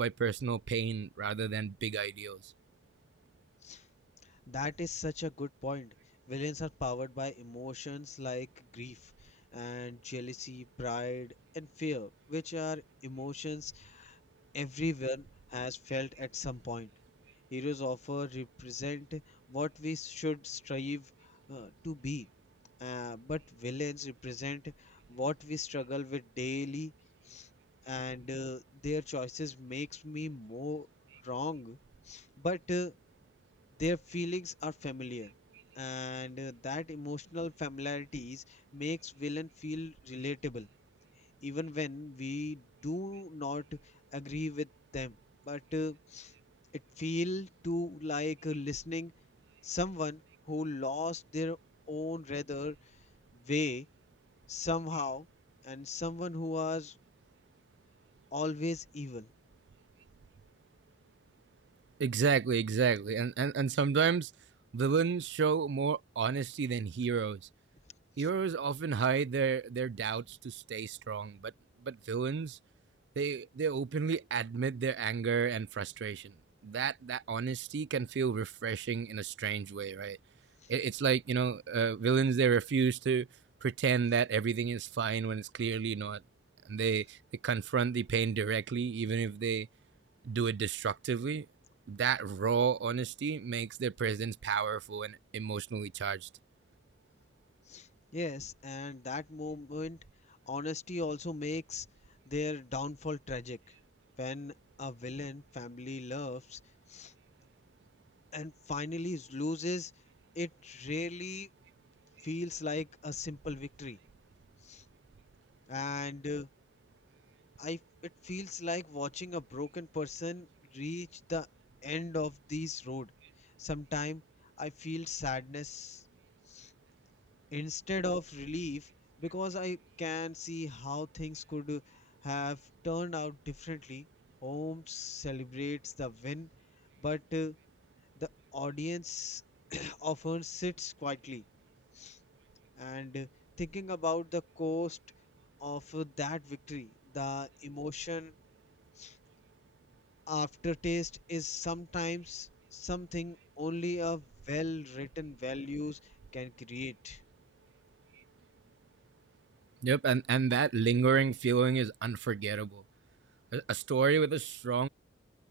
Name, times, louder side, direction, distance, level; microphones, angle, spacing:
voice 1, 0.0-2.4 62.0-64.3 64.7-67.4 68.2-71.5 71.8-72.6 73.2-76.3 76.6-80.2 80.7-83.3 83.6-86.2 86.7-87.2 87.4-89.7 90.2-91.5 91.9-96.3 159.8-162.8 163.5-164.9, right 6 dB, 70° right, 0.4 m, -31 dB
voice 2, 4.5-5.9 6.3-14.2 14.5-16.9 17.5-22.3 22.8-26.9 27.3-27.5 27.9-30.9 31.2-31.8 32.1-32.9 33.8-35.3 35.7-40.7 41.4-43.7 44.1-45.2 45.4-46.3 47.0-49.1 49.6-50.2 50.5-51.6 51.9-52.8 53.3-53.9 54.5-55.3 55.6-56.9 58.3-59.3 68.2-68.3 97.7-97.9 98.1-100.0 100.3-101.9 102.3-103.6 104.2-106.6 106.9-107.1 108.3-109.9 110.3-111.5 112.2-114.0 114.6-114.8 115.7-116.5 117.6-117.8 118.2-121.5 121.8-123.1 123.6-124.2 124.6-126.0 126.5-126.7 127.5-128.9 129.2-132.6 132.8-134.1 134.4-136.5 137.0-137.6 138.2-139.4 139.7-141.4 141.9-142.2 142.8-143.3 143.6-145.0 145.6-148.3 149.0-149.2 150.3-156.0 156.3-157.2, left 2 dB, 40° left, 1.2 m, -37 dB
head